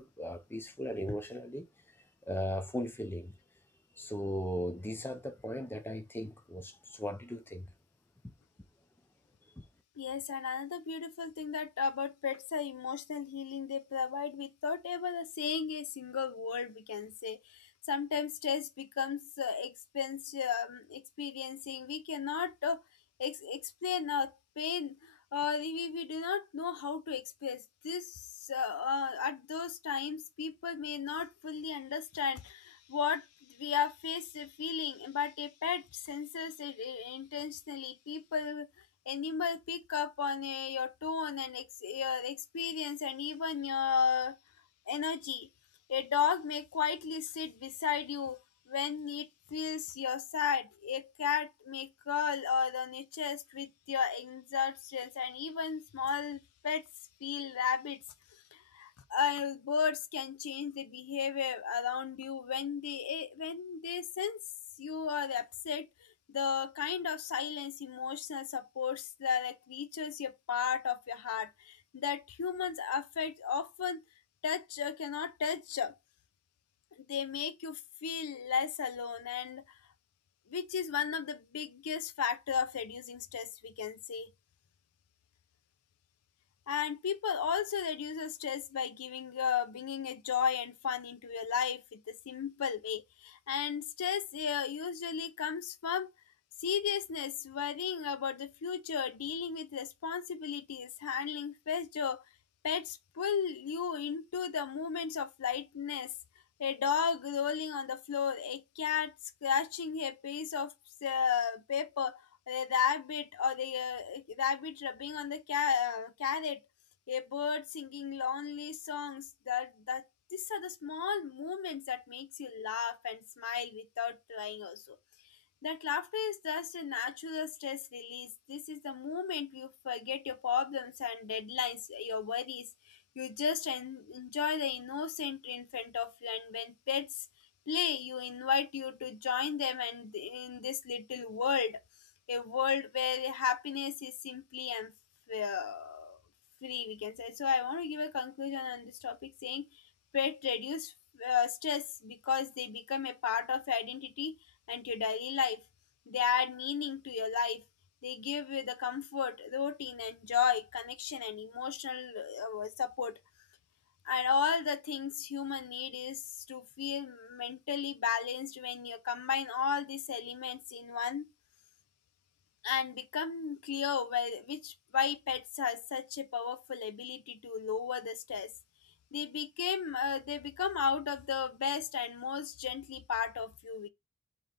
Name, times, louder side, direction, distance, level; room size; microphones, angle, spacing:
voice 1, 0.0-1.6 2.3-3.3 4.0-7.7 8.2-8.3 9.6-9.7, equal, 10° left, 0.5 m, -37 dB
voice 2, 10.0-17.4 17.9-22.8 23.2-38.7 39.1-44.4 44.9-45.5 45.9-48.4 48.7-56.8 57.2-58.0 58.7-64.4 64.8-65.9 66.3-74.0 74.4-76.0 77.0-79.6 80.5-84.3 86.7-96.1 96.6-102.2 102.6-106.1 106.6-109.1 109.4-110.7 111.0-116.6 117.1-120.1 120.3-125.0 125.6-137.1 137.7-141.8 142.3-144.9 145.3-146.2 146.6-149.6 150.1-150.9 151.2-154.3 154.7-155.6 156.1-157.6 158.0-163.2 164.1-166.2 166.5-171.3 172.6-178.5 179.1-183.9, left 7 dB, 85° left, 0.5 m, -34 dB
3.3 x 2.9 x 3.7 m
head